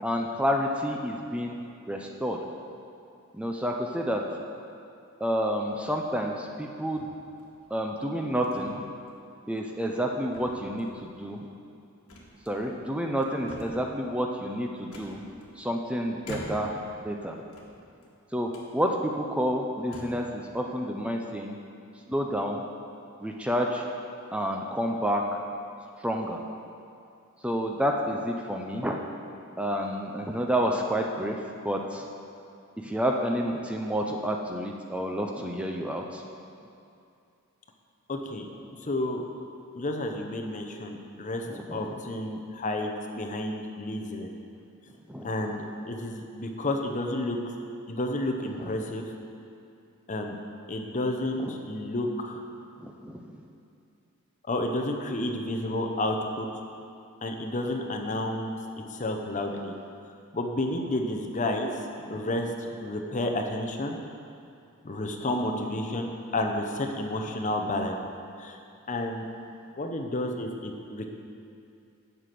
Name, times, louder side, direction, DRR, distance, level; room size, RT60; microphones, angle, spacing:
voice 1, 0.0-1.6 1.9-2.4 3.3-4.2 5.2-7.1 7.7-8.8 9.5-11.5 12.5-15.2 15.6-16.7 17.0-17.4 18.3-21.6 22.1-22.6 23.2-23.9 24.3-25.4 26.0-26.4 27.4-29.0 29.6-31.4 31.6-32.1 32.8-36.2 41.5-42.0 45.1-45.3 48.6-48.8 51.3-51.6 52.8-53.4 62.0-62.2, equal, 5° right, 1 dB, 0.5 m, -29 dB
sound 1, 5.7-6.2 7.0-7.7 8.4-8.7 9.1-9.2 9.7-10.1 10.3-11.0 12.1-12.8 13.2-13.9 14.9-15.7 16.2-16.9 17.4-18.1 18.5-18.7 19.3-19.4 19.8-20.3, equal, 75° left, 1.5 m, -44 dB
voice 2, 38.1-38.5 38.8-39.3 39.7-41.4 41.7-44.3 45.2-47.4 47.9-49.1 50.1-50.4 50.7-52.4 54.5-56.5 57.2-58.5 58.9-59.7 60.3-61.7 62.1-62.5 62.8-64.0 64.8-68.0 68.4-68.6 68.9-69.2 69.8-71.1, left 1 dB, 35° left, 3 dB, 0.7 m, -31 dB
8.1 x 5.9 x 7.6 m, 2.5 s
head